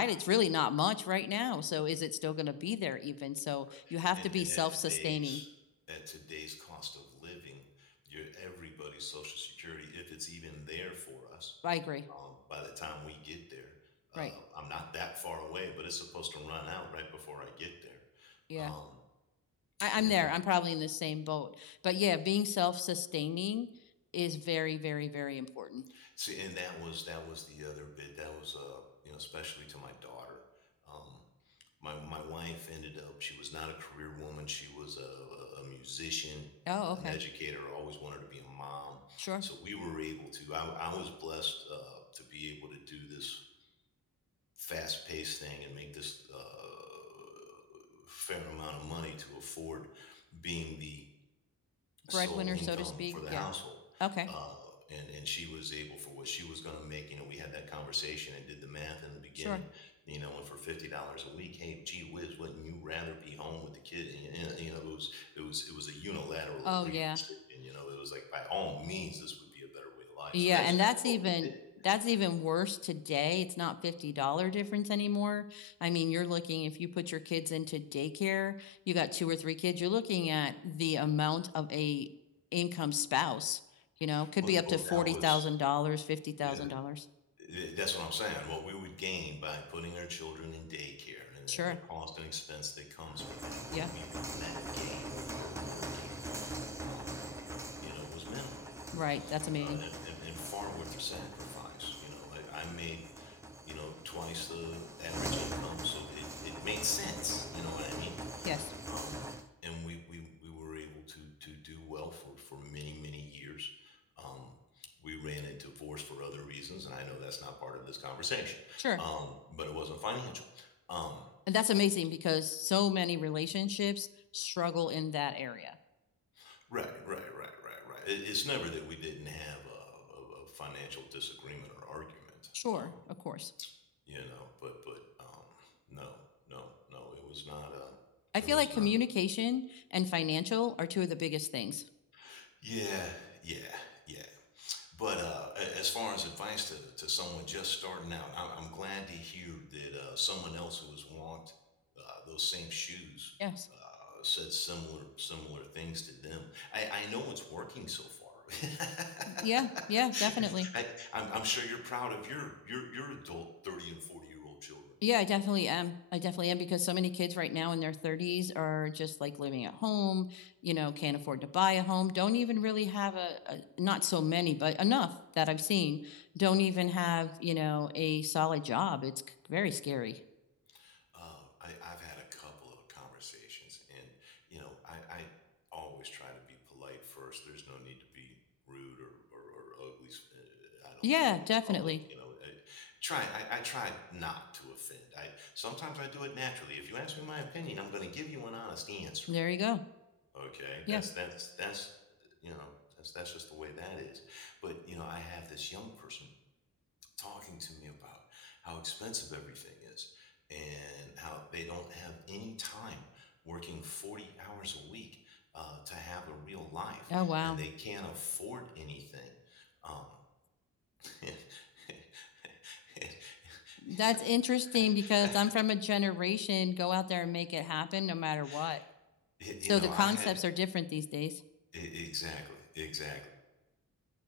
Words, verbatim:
it's really not much right now. So is it still going to be there even? So you have to And be and at self-sustaining. today's at today's cost of living, your everybody's Social Security, if it's even there for us, I agree. um, by the time we get there, Right. uh, I'm not that far away, but it's supposed to run out right before I get there. Yeah. Um, I, I'm there. I'm and probably in the same boat. But yeah, being self-sustaining is very, very, very important. See, and that was that was the other bit. That was uh, you know, especially to my daughter. Um, my my wife ended up. She was not a career woman. She was a, a a musician, Oh, an okay. educator. Always wanted to be a mom. Sure. So we were able to. I, I was blessed uh, to be able to do this fast-paced thing and make this uh, fair amount of money to afford being the sole Breadwinner, so to income for speak. the Yeah. household. Okay. Uh, and, and she was able for what she was going to make. You know, we had that conversation and did the math in the Sure. beginning, you know, and for fifty dollars a week, hey, gee whiz, wouldn't you rather be home with the kid? And, and, you know, it was, it was, it was a unilateral Oh, agreement. yeah. And, you know, it was like, by all means, this would be a better way of life. So Yeah, that's and that's what we even did. that's even worse today. It's not fifty dollars difference anymore. I mean, you're looking, if you put your kids into daycare, you got two or three kids, you're looking at the amount of a income spouse, you know, could be Well, up to well, that was, forty thousand dollars yeah. fifty thousand dollars Th- That's what I'm saying. What we would gain by putting our children in daycare and the, the Sure. cost and expense that comes with it, what Yeah. we would net gain working, um, you know, was minimal. Right. That's Uh, amazing. and, and, and far worth the sacrifice. You know, like I made, you know, twice the average income, so it, it made sense. You know what I mean? Yes. Um, and we, we, we were able to, to do well for, for many, many years. Um, we ran into divorce for other reasons, and I know that's not part of this conversation, Sure. um, but it wasn't financial. Um, And that's amazing because so many relationships struggle in that area. right, right, right, right, right. It, it's never that we didn't have a, a, a financial disagreement or argument, Sure, um, of course. you know, but but um, no, no, no, it was not. Uh, I it feel like was not. communication and financial are two of the biggest things. Yeah, yeah, yeah. But uh, a- as far as advice to, to someone just starting out, I'm, I'm glad to hear that uh, someone else who has walked uh, those same shoes Yes. uh, said similar similar things to them. I, I know it's working so far. Yeah, yeah, definitely. I, I'm, I'm sure you're proud of your your your adult thirty and forty year old children. Yeah, I definitely am. I definitely am because so many kids right now in their thirties are just like living at home, you know, can't afford to buy a home, don't even really have a, a not so many, but enough that I've seen, don't even have, you know, a solid job. It's c- very scary. Uh, I, I've had a couple of conversations, and you know, I, I always try to be polite first. There's no need to be rude or, or, or ugly. uh, I don't think Yeah, in public. definitely. You know, I try. I, I try not to offend. I sometimes I do it naturally. If you ask me my opinion, I'm going to give you an honest answer. There you go. Okay, Yeah. that's that's that's you know that's that's just the way that is. But you know, I have this young person talking to me about how expensive everything is and how they don't have any time working forty hours a week uh, to have a real life Oh, and wow. they can't afford anything. Um, That's interesting because I'm from a generation, go out there and make it happen no matter what. you So the know, I concepts are had different these days. e- exactly, exactly.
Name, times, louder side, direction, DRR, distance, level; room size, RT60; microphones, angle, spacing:
voice 1, 0.0-5.4 11.6-12.0 14.2-14.3 18.5-18.7 19.8-23.7 24.1-25.8 36.7-37.2 39.2-39.4 52.1-53.5 54.0-54.3 59.4-59.6 66.6-67.2 70.3-71.5 71.8-82.1 82.5-83.6 84.0-87.0 91.5-91.8 93.7-93.9 98.9-99.8 108.5-108.7 118.8-119.0 121.5-124.1 124.3-125.8 132.5-132.9 133.2-133.5 138.3-141.8 153.4-153.7 159.4-160.7 165.0-179.1 179.5-180.2 191.0-192.0 199.3-199.8 200.9-201.0 217.1-217.6 223.8-228.8 229.7-231.4, left 11 dB, 75° left, 15 dB, 0.5 m, -32 dB
voice 2, 3.7-5.5 5.9-11.5 12.1-13.7 14.1-19.0 20.0-20.3 25.9-30.4 30.8-31.2 31.5-43.7 44.6-51.0 52.1-71.1 71.4-71.6 71.8-72.0 84.1-85.4 86.4-86.7 87.4-97.2 97.8-98.7 99.2-103.4 103.7-109.3 109.6-121.3 126.4-132.9 133.6-133.7 134.1-138.0 138.4-138.9 142.1-151.4 152.0-153.3 153.7-159.5 160.1-165.0 180.7-185.3 185.7-188.3 188.7-191.3 191.6-199.3 200.3-201.9 202.4-202.7 203.0-206.3 207.2-220.2 221.0-224.2 224.8-225.5 228.4-228.9 229.4-230.3 231.7-233.3, left 5 dB, 90° left, 5 dB, 1.1 m, -43 dB
sound 1, 93.1-109.5, right 1 dB, 10° right, 0.7 m, -43 dB
8.0 x 4.5 x 6.5 m, 1.0 s
cardioid pair, 45°, 37 cm